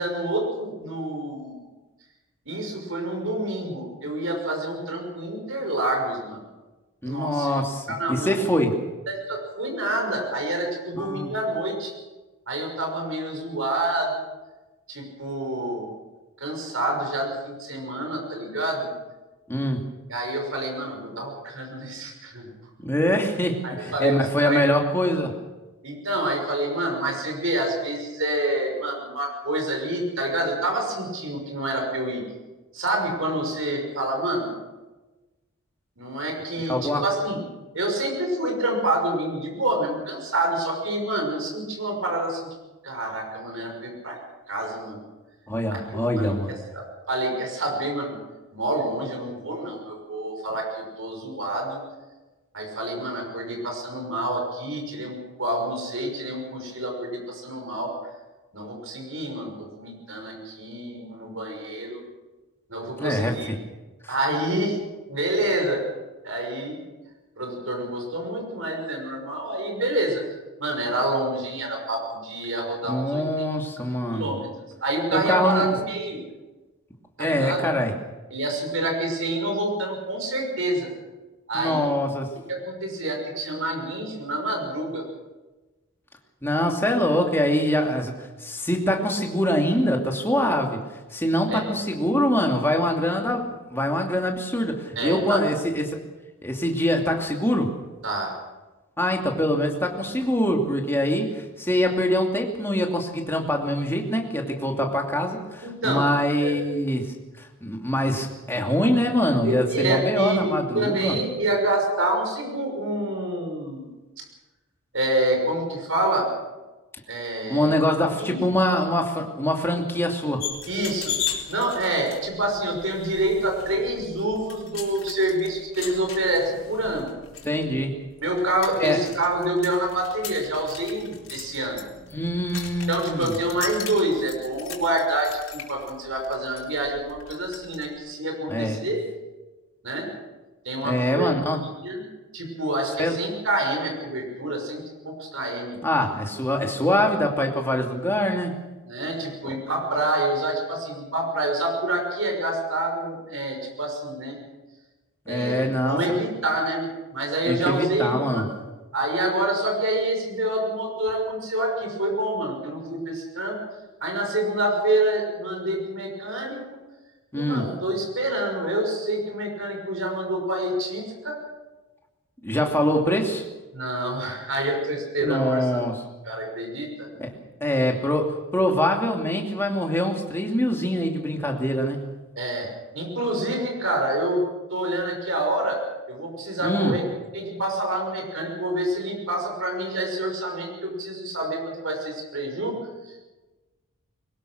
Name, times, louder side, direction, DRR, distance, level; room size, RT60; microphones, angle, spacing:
voice 1, 0.0-1.6 2.5-6.4 7.0-7.6 7.9-8.4 9.1-11.9 12.5-14.2 14.9-15.9 16.4-18.9 20.1-22.5 23.6-24.2 24.4-24.6 25.8-32.2 32.7-34.5 36.0-37.4 37.7-42.5 42.8-44.2 44.5-45.0 45.7-45.8 46.2-46.3 46.7-48.2 48.5-51.8 52.5-57.9 58.5-62.0 62.7-63.5 64.1-64.8 65.1-65.8 66.2-66.8 67.4-70.2 70.6-73.2 74.1-74.5 74.8-76.2 77.2-77.7 78.3-80.9 81.5-81.9 82.5-85.0 91.5-91.7 95.0-95.4 98.0-98.3 105.6-106.0 106.4-106.5 109.4-113.9 114.9-116.3 117.1-117.8 118.2-118.4 120.7-121.1 121.5-127.1 128.2-131.8 132.9-139.0 139.8-140.1 140.6-142.0 142.3-145.8 148.8-154.4 155.3-158.5 158.9-163.6 164.0-166.6 167.3-171.4 173.7-175.7 176.3-176.9 182.4-182.7 182.9-184.4 184.7-185.8 186.1-187.0 187.3-193.3, right 1 dB, 75° right, 2 dB, 6.1 m, -27 dB
voice 2, 7.0-8.8 11.0-11.3 19.5-19.8 22.8-25.3 36.7-37.0 45.5-46.5 63.0-63.6 64.0-64.1 72.8-74.3 75.1-75.8 77.2-77.9 81.5-82.3 86.4-88.1 88.4-90.8 91.1-96.0 96.4-97.7 99.0-111.2 117.5-120.5 127.4-127.9 128.8-129.0 132.1-133.3 138.5-138.8 140.8-141.6 143.0-143.1 145.8-148.6 149.4-149.6 155.3-156.0 157.5-158.4 167.3-167.7 172.4-173.4 175.2-176.0 177.2-182.1 186.6-187.0, equal, 10° left, 1 dB, 2.6 m, -24 dB
sound 1, 120.4-137.8, left 9 dB, 80° left, 4.4 m, -38 dB
22.5 x 19.5 x 6.5 m, 1.2 s
head